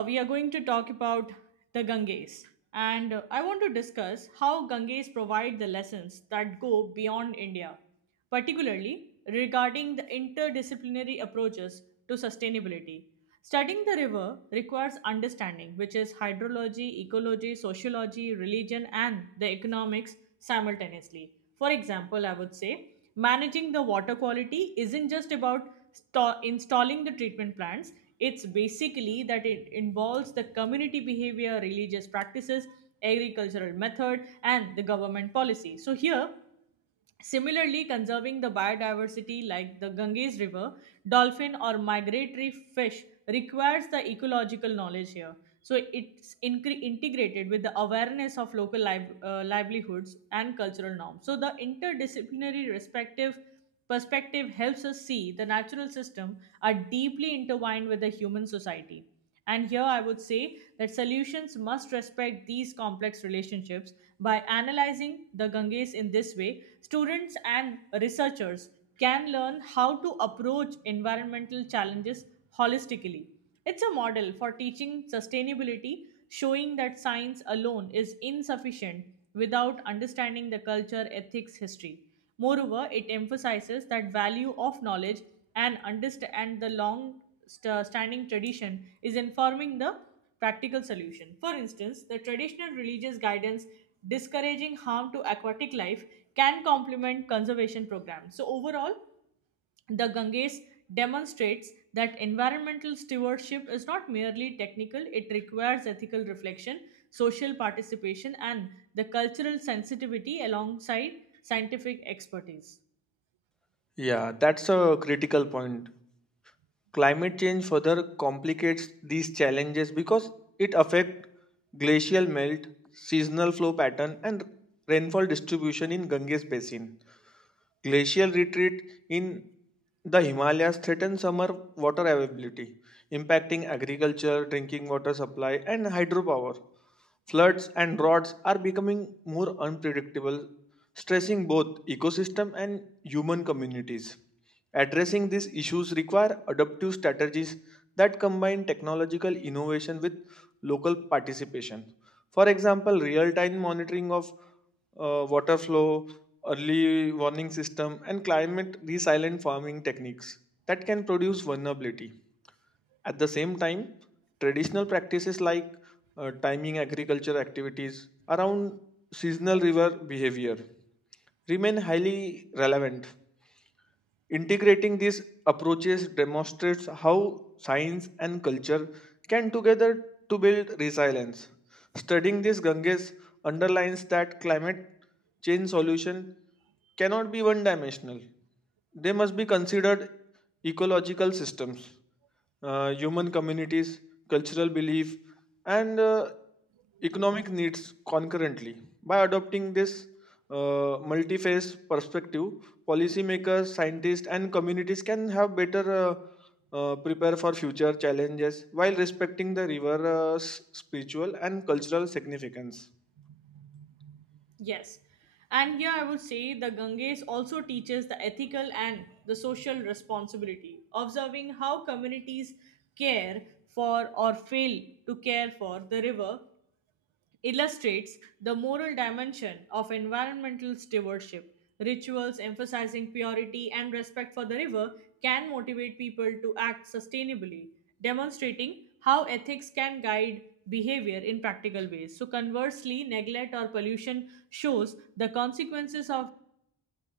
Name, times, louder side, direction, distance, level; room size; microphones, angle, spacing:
voice 1, 0.0-1.4 1.7-2.4 2.7-7.8 8.3-9.0 9.3-11.8 12.1-13.0 13.4-20.1 20.4-21.3 21.6-22.8 23.2-25.7 26.1-27.9 28.2-32.7 33.0-36.3 37.2-40.7 41.0-43.0 43.3-45.3 45.6-46.1 46.4-53.4 53.9-59.0 59.5-60.5 60.8-63.8 64.2-66.6 66.9-68.7 69.0-72.2 72.5-73.3 73.7-76.0 76.3-79.1 79.3-82.0 82.4-85.2 85.5-87.2 87.5-90.0 90.4-93.6 94.0-96.0 96.4-99.0 99.9-100.6 100.9-101.6 101.9-106.8 107.1-111.2 111.5-112.7 213.5-214.2 214.6-215.0 215.5-222.5 223.0-223.4 223.8-226.4 227.4-231.4 231.8-234.9 235.2-237.7 238.0-238.7 239.0-240.4 240.7-244.3 244.5-246.3, right 10 dB, 85° right, 0.6 m, -31 dB
voice 2, 114.0-115.8 116.9-120.3 120.6-121.1 121.7-122.6 123.0-124.4 124.9-126.9 127.8-128.8 129.1-129.4 130.0-132.7 133.1-136.5 137.3-140.5 141.1-144.1 144.7-147.5 148.0-150.1 150.6-151.8 152.4-154.3 155.0-156.0 156.4-160.3 160.7-162.1 163.0-163.9 164.4-165.7 166.2-168.7 169.1-170.6 171.5-173.1 174.3-178.9 179.3-180.0 180.3-181.5 182.1-183.1 183.4-184.8 185.4-186.2 187.0-188.2 188.9-190.1 190.6-191.9 192.6-194.0 194.3-195.1 195.7-196.3 197.0-198.8 199.1-200.0 200.5-202.5 202.9-206.2 206.7-210.6 210.9-212.8, equal, ahead, 1.0 m, -27 dB
17.5 x 9.7 x 8.3 m
wide cardioid pair, 75°, 46 cm